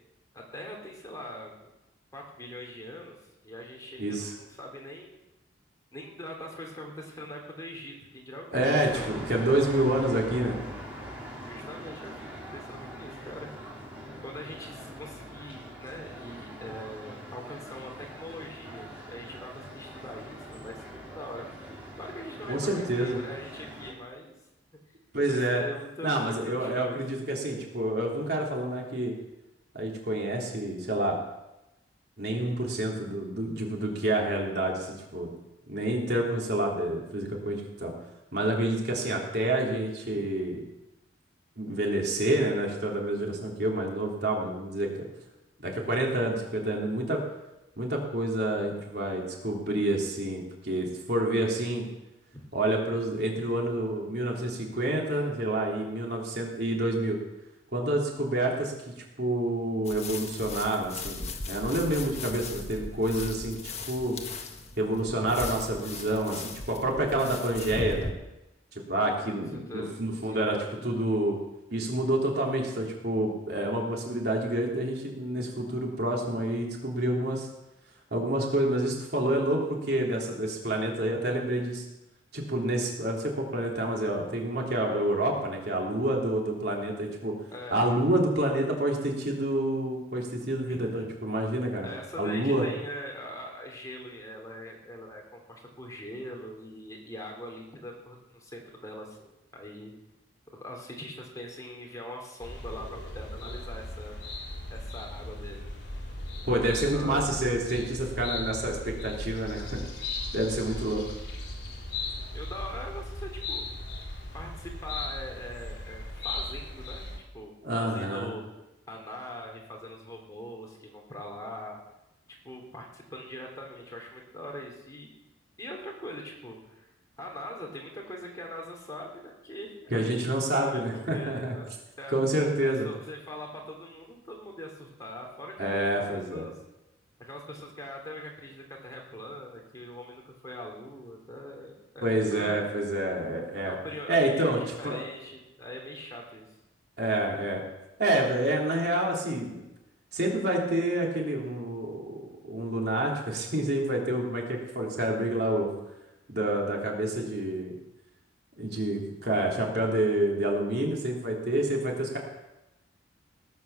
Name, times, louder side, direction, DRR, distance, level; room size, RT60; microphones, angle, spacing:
voice 1, 0.3-1.5 2.1-5.2 5.9-8.6 8.9-9.1 9.8-10.0 11.4-13.5 14.2-21.6 22.0-24.3 25.3-27.0 40.1-40.2 52.3-52.4 69.2-70.0 70.3-70.5 87.5-87.9 90.7-91.0 91.8-99.9 100.5-104.2 104.7-105.6 106.5-107.3 112.3-113.7 114.0-114.1 114.3-117.1 117.3-118.4 118.9-121.8 122.4-125.1 125.6-126.9 127.2-132.2 132.6-136.0 136.3-136.5 137.2-142.6 143.6-146.5, left 1 dB, 20° left, 1 dB, 3.0 m, -42 dB
voice 2, 4.0-4.3 8.5-10.6 22.5-23.2 25.1-25.6 26.0-29.1 29.7-31.2 32.2-35.3 35.7-37.9 38.3-40.6 41.6-44.9 45.6-47.2 47.8-51.9 52.5-57.2 57.7-58.7 59.2-64.2 64.8-68.1 68.7-71.4 71.7-77.5 78.1-81.8 82.3-87.3 87.7-91.9 92.2-92.7 106.5-109.8 110.3-111.0 117.6-118.3 129.9-131.6 132.1-132.9 135.6-136.5 142.0-143.8 144.1-145.0 147.0-147.6 148.0-149.6 150.1-155.7 156.3-157.7 158.6-162.2, right 1 dB, 60° right, -1 dB, 3.6 m, -28 dB
sound 1, 8.6-23.9, equal, 10° right, 4.0 m, -43 dB
sound 2, 59.8-68.1, left 3 dB, 35° left, 1.5 m, -38 dB
sound 3, 102.4-117.2, left 2 dB, 70° left, 3.4 m, -37 dB
18.0 x 9.1 x 7.2 m, 0.95 s
head